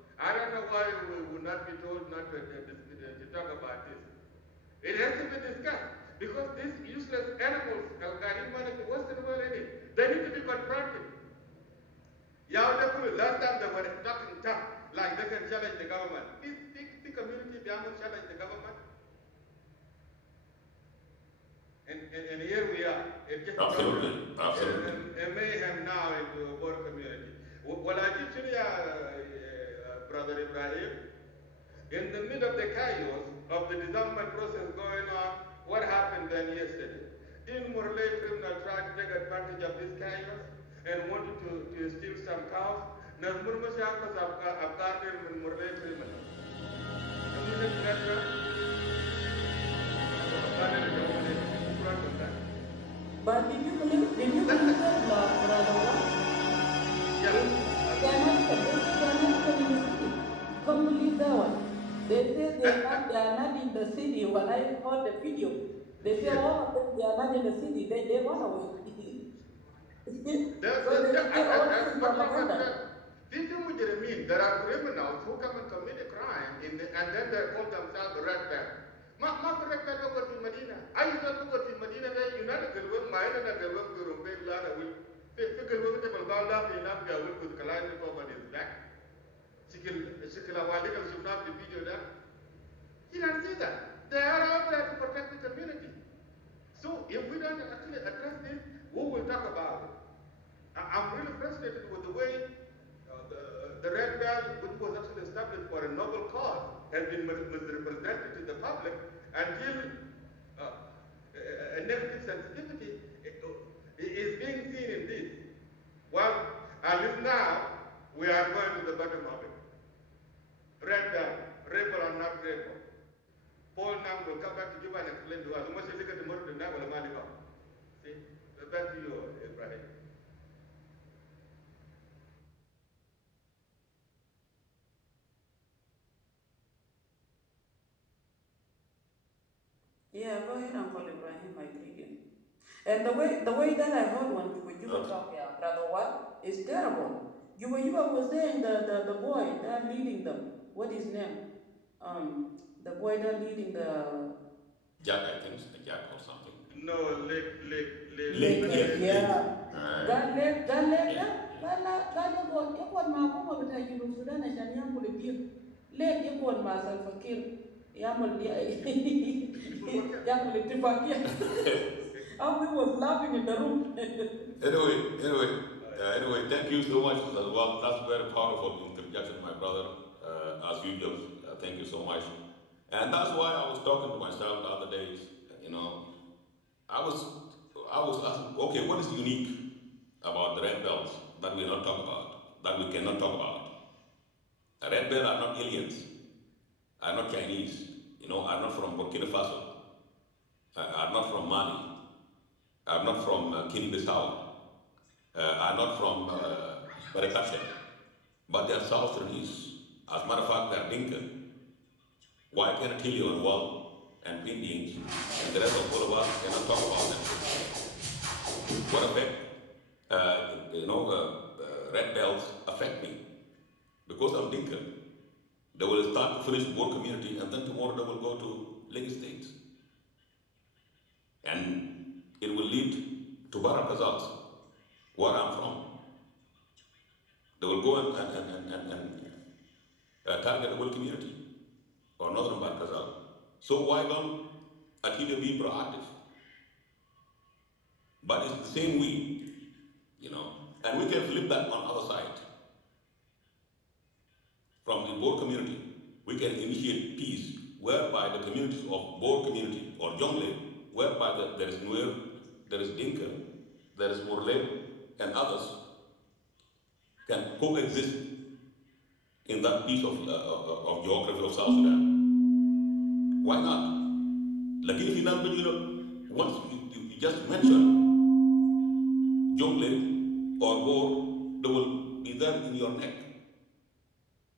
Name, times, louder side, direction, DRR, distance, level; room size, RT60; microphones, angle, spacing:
voice 1, 0.2-4.4 4.8-11.7 12.5-18.9 21.9-24.1 24.5-46.3 47.3-48.3 50.0-52.9 54.5-54.7 57.2-57.4 57.8-58.2 60.6-60.7 61.9-62.1 62.6-63.0 66.0-66.4 69.4-70.1 70.6-72.7 73.1-84.9 85.3-88.9 89.7-99.9 100.7-102.5 102.8-115.6 116.0-119.7 120.8-122.8 123.8-127.7 128.0-130.9 131.3-131.4 156.7-159.2 160.4-160.5 168.4-168.6 169.8-170.5 175.8-176.4, left 2 dB, 55° left, 3 dB, 1.0 m, -35 dB
voice 2, 23.6-24.9 144.9-145.1 155.0-156.6 158.3-159.2 159.7-160.2 161.1-161.2 161.5-161.6 171.2-171.8 174.6-175.6 175.9-179.9 180.2-182.3 182.9-186.0 186.9-187.2 187.7-189.6 190.2-192.2 192.6-193.6 194.8-196.0 197.0-197.9 198.2-199.6 200.7-201.8 202.9-204.3 205.3-207.9 208.5-209.7 210.1-211.2 212.5-213.7 214.2-215.0 215.4-217.7 218.9-219.3 220.1-221.3 221.6-223.1 224.1-224.8 225.7-228.6 228.9-229.5 231.4-231.8 232.4-233.0 233.5-234.3 235.2-235.8 237.6-239.3 240.2-241.3 242.2-243.1 243.6-244.3 245.0-246.1 246.4-246.6 248.2-249.2 250.2-250.5 250.8-252.4 254.9-255.8 256.3-257.5 257.8-260.6 260.9-262.1 262.7-263.4 264.0-264.7 265.2-265.7 267.3-268.1 269.5-272.0 273.4-273.8 274.8-275.8 276.3-277.9 279.5-280.0 280.6-281.2 281.6-283.1, left 2 dB, 90° left, 3 dB, 0.9 m, -31 dB
sound 1, 45.8-62.2, left 3 dB, 70° left, 0.4 m, -33 dB
voice 3, 53.2-56.0 57.3-60.1 60.6-61.5 62.0-65.5 66.0-68.6 69.0-69.1 70.2-70.4 70.8-72.6 140.1-142.1 142.7-146.1 146.4-147.1 147.6-150.4 150.7-151.3 152.0-152.4 152.8-154.4 158.3-161.3 161.6-165.4 165.9-167.4 167.9-171.2 171.5-174.2, right 1 dB, 10° right, -1 dB, 1.0 m, -31 dB
sound 2, 214.9-219.1, right 1 dB, 50° right, 1.9 m, -35 dB
sound 3, 271.7-276.3 277.6-282.9, right 2 dB, 30° right, 0.3 m, -27 dB
7.6 x 6.5 x 2.2 m, 1.1 s
head